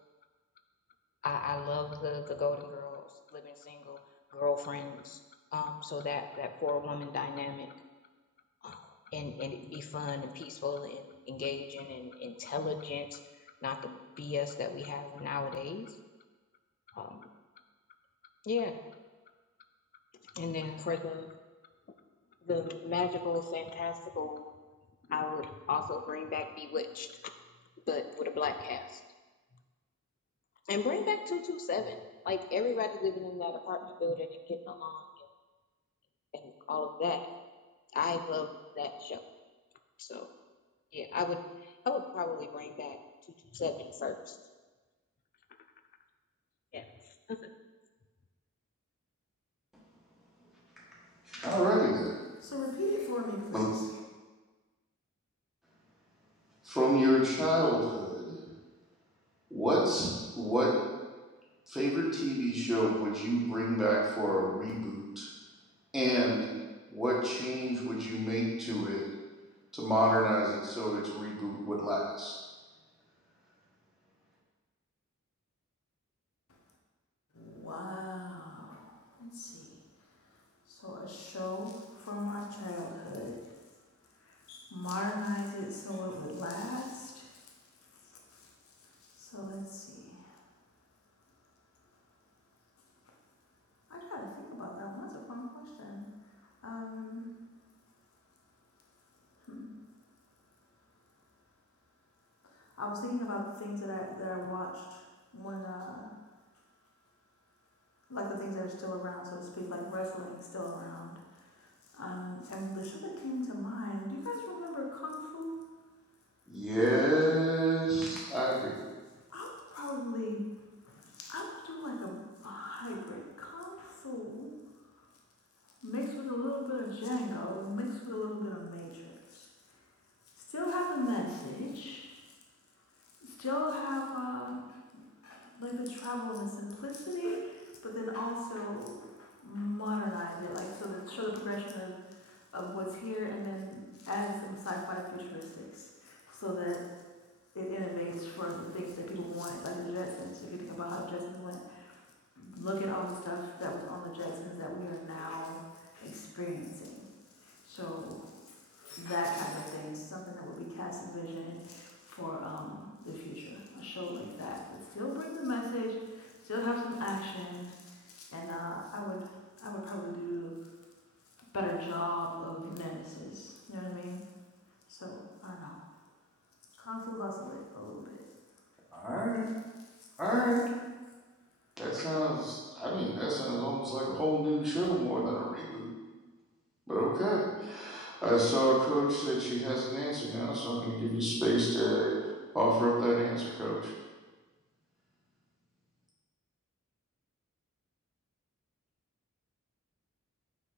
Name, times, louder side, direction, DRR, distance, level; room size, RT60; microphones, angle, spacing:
voice 1, 1.2-4.0 4.3-5.2 5.5-7.7 8.6-13.2 13.6-15.9 16.9-17.3 18.4-18.8 20.4-21.3 22.4-24.5 25.1-27.1 27.9-29.0 30.7-32.0 32.2-35.3 36.3-37.2 37.9-38.5 38.8-39.2 40.0-40.3 40.9-41.4 41.9-43.0 43.5-44.4 46.7-46.8 47.3-47.4, left 5 dB, 40° left, 9 dB, 0.4 m, -35 dB
voice 2, 51.3-52.1 53.5-53.6 56.6-58.3 59.5-60.1 60.4-60.7 61.7-65.3 65.9-66.5 66.9-69.0 69.7-72.3 116.5-118.8 178.9-179.5 180.2-180.6 181.8-185.9 186.9-193.9, equal, ahead, -7 dB, 1.5 m, -29 dB
voice 3, 52.4-53.9 76.5-76.6 77.3-83.6 84.1-90.5 93.0-93.1 93.9-97.4 99.4-99.7 102.4-106.1 108.1-115.6 119.1-125.1 125.6-129.8 130.2-132.3 132.9-146.9 147.5-170.8 171.2-174.3 174.7-176.0 176.8-178.2 178.5-178.6 179.8-180.2, left 1 dB, 90° left, 1 dB, 1.1 m, -39 dB
5.6 x 4.8 x 4.0 m, 1.3 s
head